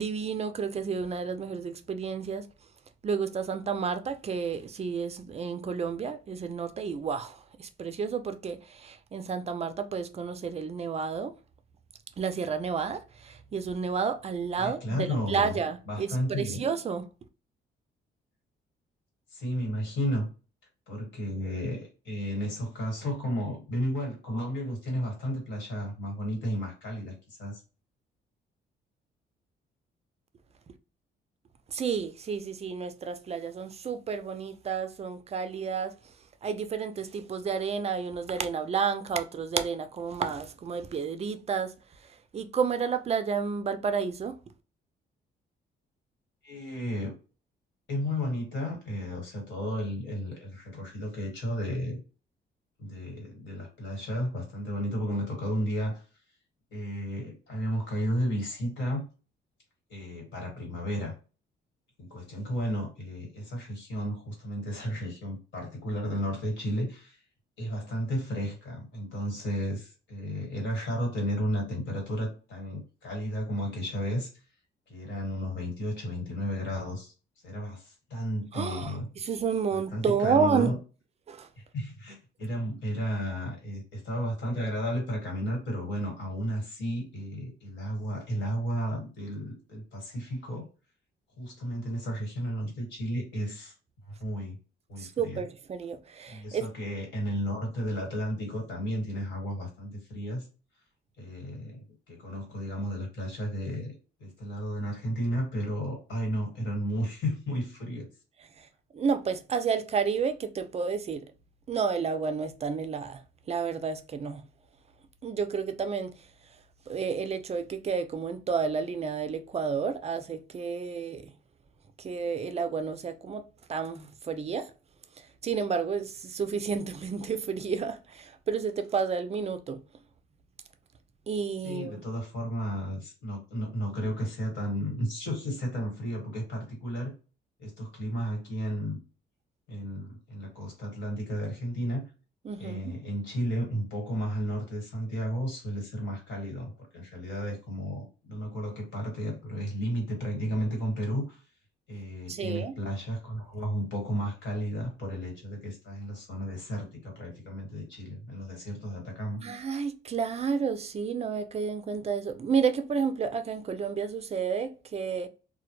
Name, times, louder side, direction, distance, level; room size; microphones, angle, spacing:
voice 1, 0.0-2.5 3.0-11.3 12.2-17.0 31.7-35.9 36.4-41.7 42.0-44.4 78.5-80.7 81.3-81.5 95.0-96.7 108.6-108.7 108.9-111.3 111.7-113.2 113.5-114.4 115.2-116.3 116.9-121.3 122.0-123.4 123.7-124.7 125.2-129.8 131.3-132.0 142.4-142.9 152.3-152.7 159.4-165.3, right 6 dB, 30° right, 0.4 m, -31 dB
voice 2, 14.6-15.5 15.9-16.6 19.3-20.3 20.9-27.6 46.4-47.1 47.9-52.0 52.8-56.0 56.7-59.0 59.9-61.1 62.0-67.2 67.6-74.3 74.9-77.1 77.4-79.1 79.9-80.7 81.7-90.7 91.4-93.7 94.1-94.6 94.9-95.4 96.3-100.4 101.2-103.9 104.2-108.1 131.6-137.1 137.6-139.0 139.7-142.1 142.6-151.4 151.9-159.4, equal, 65° left, 1.4 m, -33 dB
2.1 x 2.0 x 3.0 m
cardioid pair, 90°, 20 cm